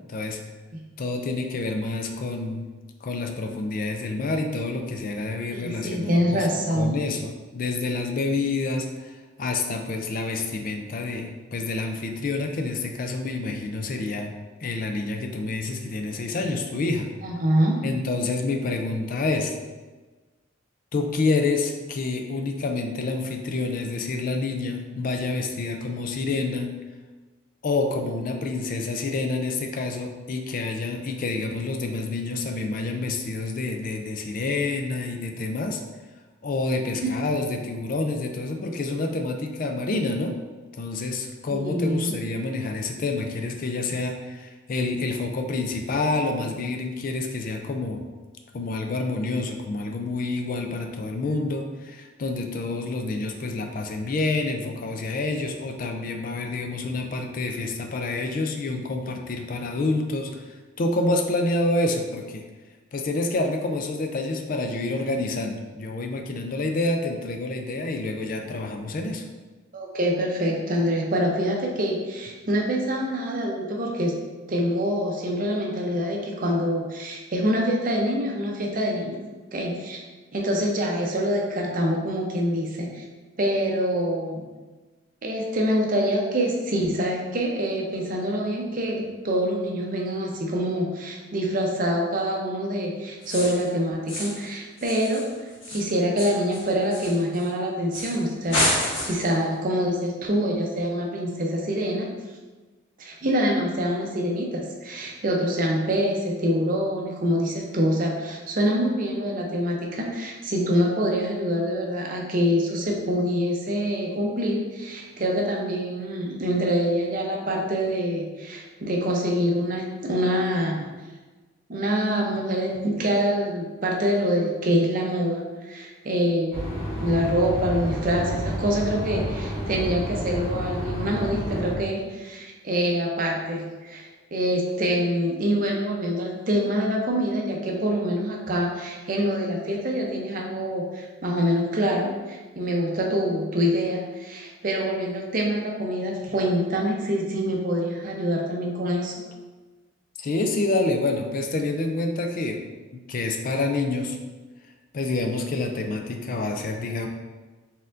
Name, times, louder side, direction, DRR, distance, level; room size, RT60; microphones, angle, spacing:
voice 1, 1.0-2.7 3.0-6.5 6.7-9.1 9.4-14.3 14.6-17.1 17.8-19.5 20.9-26.7 27.6-35.8 36.4-40.3 40.8-48.0 48.5-60.4 60.8-62.4 62.9-69.2 150.2-152.6 153.1-154.2 154.9-157.1, left 3 dB, 45° left, 4 dB, 0.3 m, -28 dB
voice 2, 5.5-6.9 17.2-17.7 41.5-42.1 69.7-74.1 74.5-79.2 79.5-80.0 80.3-83.0 83.4-84.5 85.2-95.3 95.7-102.1 103.0-120.9 121.7-126.7 127.0-149.1, equal, 40° right, 0 dB, 0.6 m, -25 dB
sound 1, 93.2-93.7 94.1-94.5 94.8-97.5 97.9-98.2 98.5-99.4, left 1 dB, 70° left, 1.4 m, -29 dB
sound 2, 126.5-131.7, equal, 15° left, 1.1 m, -30 dB
4.4 x 3.6 x 2.5 m, 1.3 s
head